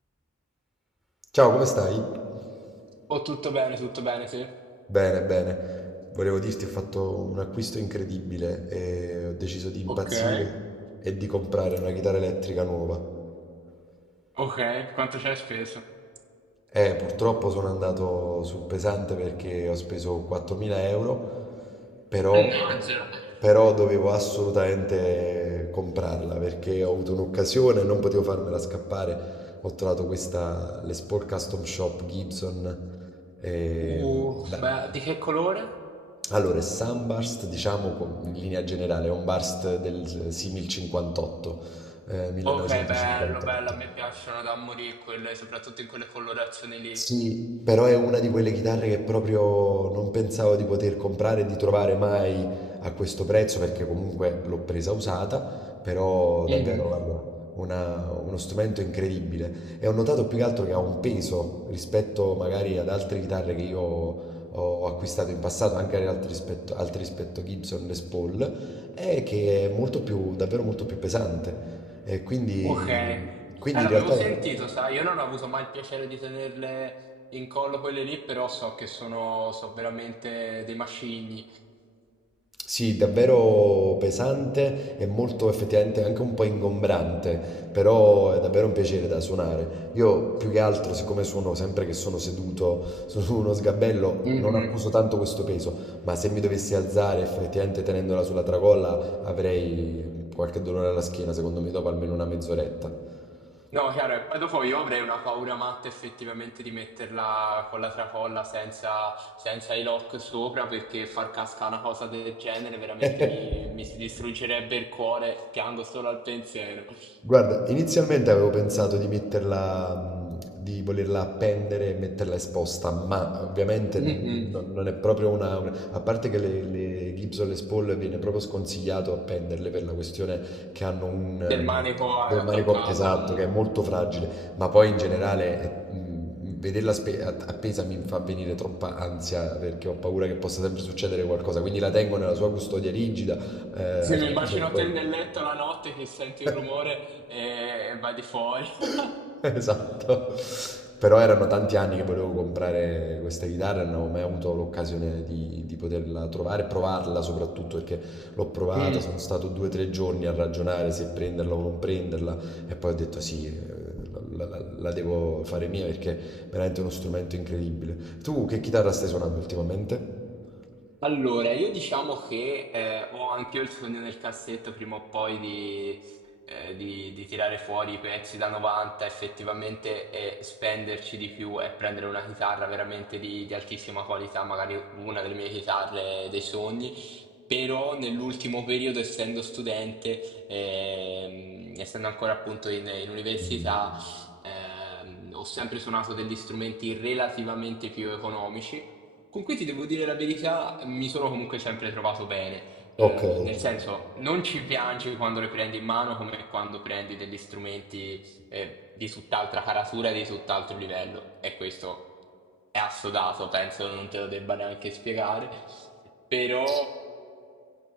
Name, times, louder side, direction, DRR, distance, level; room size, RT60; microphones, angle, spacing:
voice 1, 1.3-2.1 4.9-5.6 6.1-10.5 11.0-13.0 16.7-21.2 22.1-22.5 23.4-29.2 29.6-32.8 33.4-34.6 36.2-42.9 43.2-43.3 46.9-52.6 52.8-55.5 55.8-57.2 57.6-64.2 64.5-71.6 72.1-73.1 73.6-74.3 82.7-102.9 113.0-113.3 117.2-131.7 132.3-144.2 144.5-144.9 146.4-146.5 148.8-149.1 149.4-170.0 193.4-193.7 203.0-203.5 216.7-216.8, equal, ahead, 5 dB, 0.8 m, -26 dB
voice 2, 3.1-4.5 9.9-10.5 14.4-15.8 22.3-23.3 33.8-35.8 42.5-47.0 56.5-56.8 72.6-73.4 73.7-77.0 77.3-81.6 94.2-94.7 103.7-117.2 124.0-124.6 131.5-133.4 144.0-149.1 158.7-159.0 171.0-176.2 176.5-187.2 187.5-198.8 199.3-212.0 212.7-215.9 216.3-216.9, right 4 dB, 25° right, 6 dB, 0.3 m, -30 dB
22.5 x 16.0 x 2.3 m, 2.4 s
head